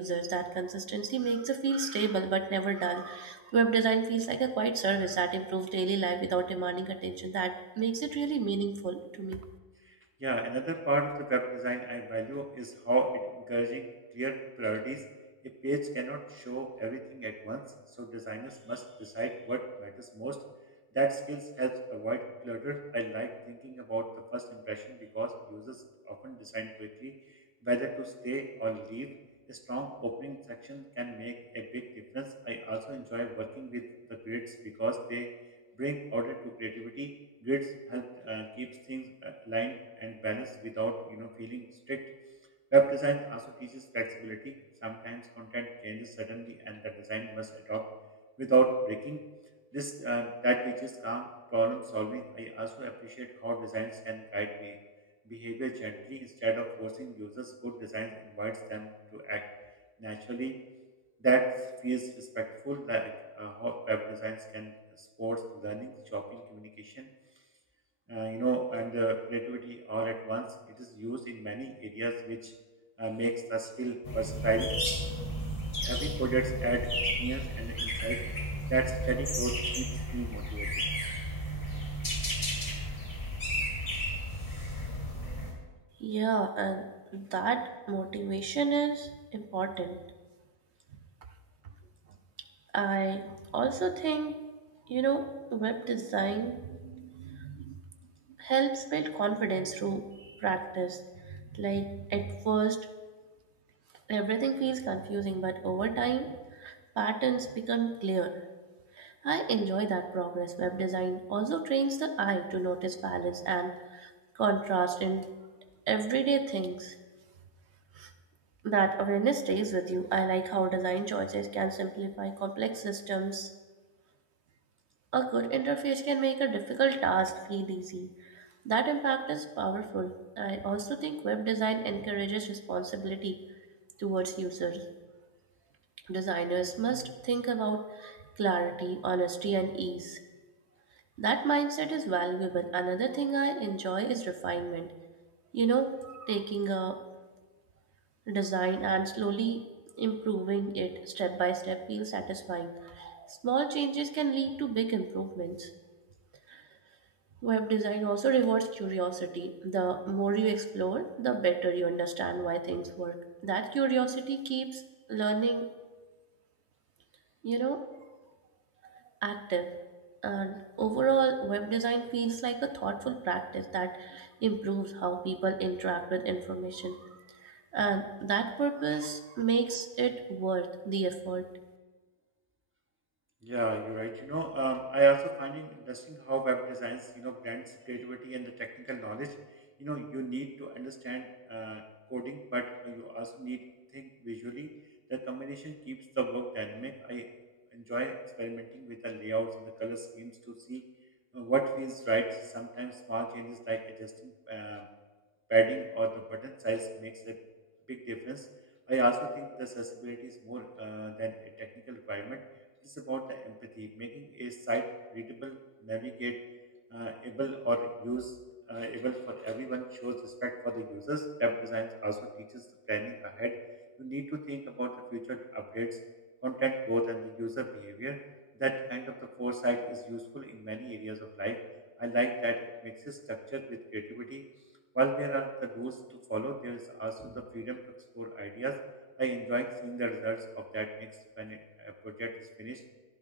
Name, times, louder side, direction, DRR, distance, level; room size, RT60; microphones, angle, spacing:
voice 1, 0.0-9.4 86.0-86.9 87.1-90.0 92.7-94.4 94.9-97.8 98.4-101.0 101.3-102.8 104.1-108.4 108.9-115.3 115.9-116.9 118.0-118.1 118.6-123.5 125.1-133.4 134.0-134.8 136.1-140.2 141.2-144.9 145.5-147.0 148.3-149.6 150.0-155.7 156.5-156.6 157.4-163.2 163.4-164.8 165.1-165.7 167.4-167.8 168.9-169.7 170.2-181.5, right 5 dB, 55° right, 8 dB, 0.9 m, -30 dB
voice 2, 10.2-13.9 14.1-15.0 15.4-17.6 18.0-20.4 20.9-27.1 27.6-29.1 29.5-35.3 35.7-37.1 37.4-42.0 42.7-47.9 48.4-49.2 49.7-54.8 55.3-59.5 60.0-60.5 61.2-61.5 61.8-64.7 65.0-67.1 68.1-70.5 70.8-72.5 73.0-74.7 75.8-76.9 77.2-78.2 78.7-80.7 183.4-189.3 189.8-191.8 192.1-193.6 193.9-194.7 195.1-197.3 197.7-200.8 201.3-204.9 205.5-207.4 207.9-208.5 208.9-212.4 212.8-215.6 215.8-216.4 216.9-218.4 218.7-222.2 222.5-223.6 224.0-225.9 226.4-228.2 228.6-231.6 232.0-234.4 234.9-236.0 236.3-237.8 238.1-238.8 239.2-241.1 241.4-242.3 242.6-242.8, right 3 dB, 15° right, 4 dB, 0.4 m, -34 dB
sound 1, 74.0-85.5, equal, 35° left, 3.4 m, -34 dB
24.5 x 11.0 x 2.5 m, 1.3 s
omnidirectional pair, 1.6 m